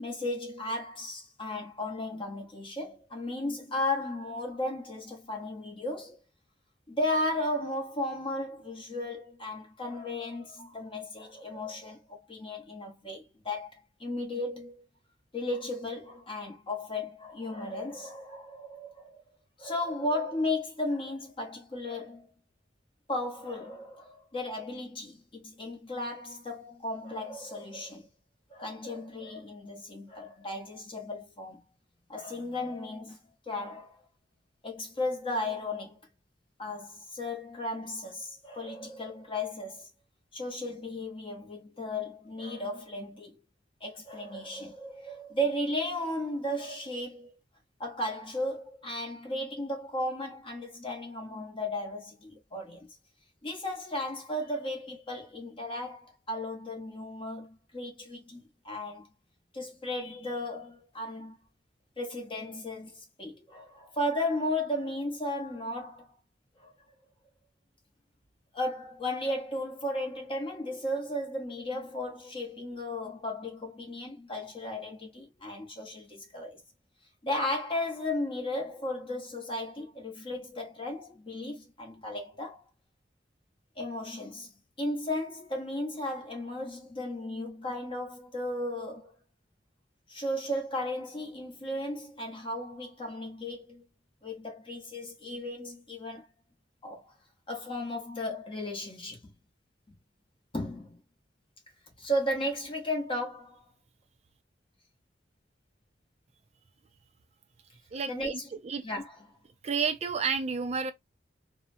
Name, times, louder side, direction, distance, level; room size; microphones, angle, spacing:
voice 1, 0.0-6.2 6.9-14.8 15.3-19.2 19.6-22.3 23.1-28.1 28.5-31.6 32.1-33.2 33.5-34.0 34.6-36.0 36.6-39.9 40.3-43.4 43.8-47.3 47.8-52.9 53.4-59.1 59.5-61.4 62.0-66.2 66.6-66.7 68.5-76.6 77.2-82.6 83.8-84.5 84.8-89.1 90.1-93.8 94.2-96.3 96.8-97.1 97.5-99.3 100.5-101.0 102.0-103.6 108.1-108.5 108.8-109.4, left 1 dB, 30° left, 0.8 m, -35 dB
voice 2, 107.9-108.8 109.6-110.9, right 5 dB, 35° right, 0.4 m, -31 dB
2.7 x 2.1 x 2.6 m
head